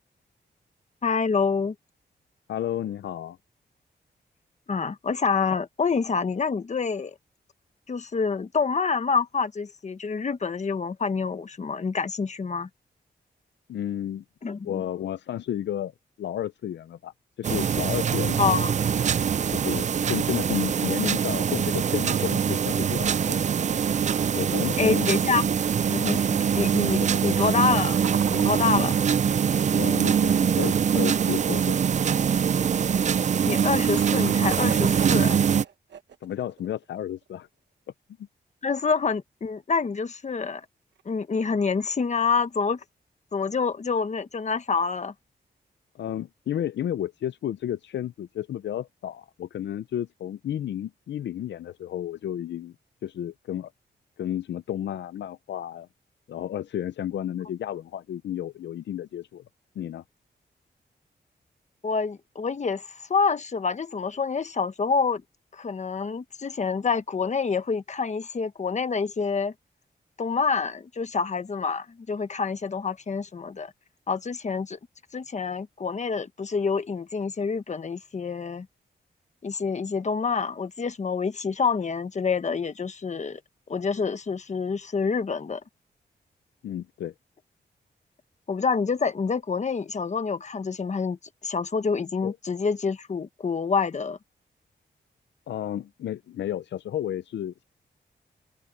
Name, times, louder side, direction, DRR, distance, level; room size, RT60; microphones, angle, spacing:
voice 1, 1.0-1.7 4.7-7.1 7.9-12.7 14.4-14.8 18.4-18.7 24.8-25.5 25.9-26.2 26.5-28.0 28.3-29.0 33.5-35.4 38.6-40.6 41.0-42.8 43.3-45.1 61.8-65.2 65.5-69.5 70.2-73.7 74.1-74.8 75.1-78.7 79.4-83.4 83.7-85.6 88.5-91.2 91.4-94.2, left 5 dB, 40° left, 1.3 m, -27 dB
voice 2, 2.5-3.4 13.7-14.2 14.6-15.9 16.2-17.1 17.4-18.6 19.5-23.4 24.3-25.1 26.3-26.5 27.0-27.3 29.7-31.8 36.2-37.5 45.9-52.7 53.0-53.7 54.2-55.9 56.3-59.4 59.8-60.0 86.6-87.1 92.2-92.4 95.5-97.6, left 10 dB, 85° left, 0.5 m, -32 dB
sound 1, 17.4-35.6, right 7 dB, 40° right, 0.4 m, -23 dB
sound 2, 22.6-23.8 26.4-27.0 27.3-30.6 32.9-37.2 41.0-41.1, right 8 dB, 90° right, 1.5 m, -40 dB
open air
wide cardioid pair, 115°, 18 cm